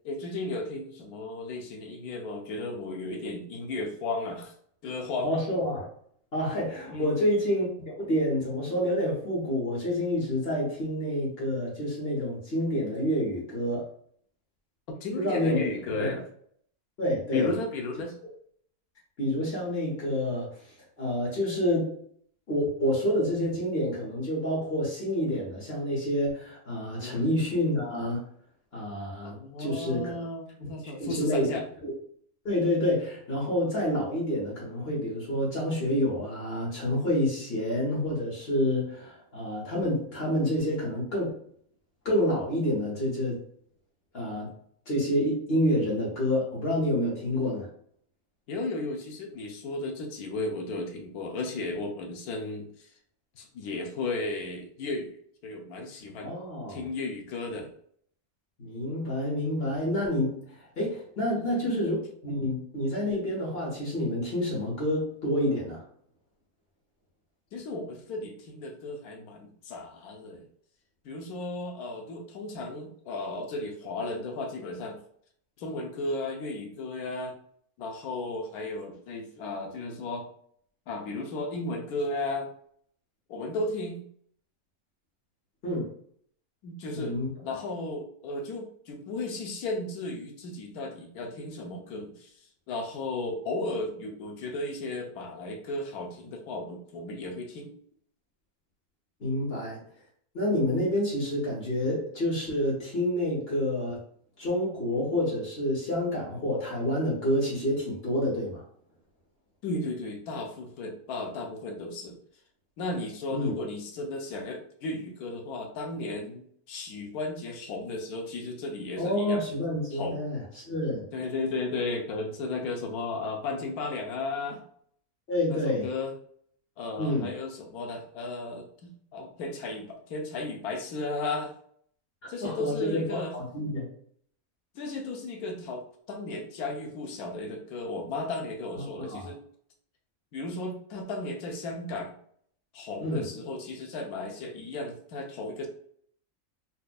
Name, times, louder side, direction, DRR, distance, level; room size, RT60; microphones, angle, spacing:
voice 1, 0.0-4.5 4.8-5.3 6.9-7.1 15.0-16.2 17.3-18.2 27.0-27.3 29.2-31.6 47.3-47.5 48.5-52.9 53.4-55.2 55.4-56.3 56.7-57.7 61.3-61.7 67.5-70.5 71.0-75.0 75.6-77.3 77.8-80.3 80.9-82.5 83.3-84.1 86.6-87.2 87.4-92.3 92.7-97.7 109.6-112.2 112.8-119.5 119.9-120.2 121.1-124.6 125.5-126.1 126.8-131.5 132.3-133.3 134.7-139.4 140.3-142.1 142.7-145.7, left 2 dB, 85° left, 2 dB, 1.2 m, -34 dB
voice 2, 5.2-5.9 6.3-7.7 8.0-13.8 15.2-15.6 16.0-16.1 17.0-17.5 19.2-20.5 21.0-21.9 22.5-28.2 28.7-30.2 30.6-30.7 31.0-31.5 32.4-41.3 42.0-43.4 44.1-44.5 44.9-47.7 56.2-56.8 58.6-60.4 60.8-65.8 85.6-85.9 86.9-87.3 99.2-99.8 100.3-104.0 104.4-108.6 113.3-113.5 119.0-121.0 125.3-125.9 127.0-127.3 132.4-133.9 138.7-139.2 143.0-143.2, left 1 dB, 45° left, -4 dB, 1.4 m, -28 dB
4.3 x 2.5 x 2.3 m, 0.62 s
omnidirectional pair, 1.5 m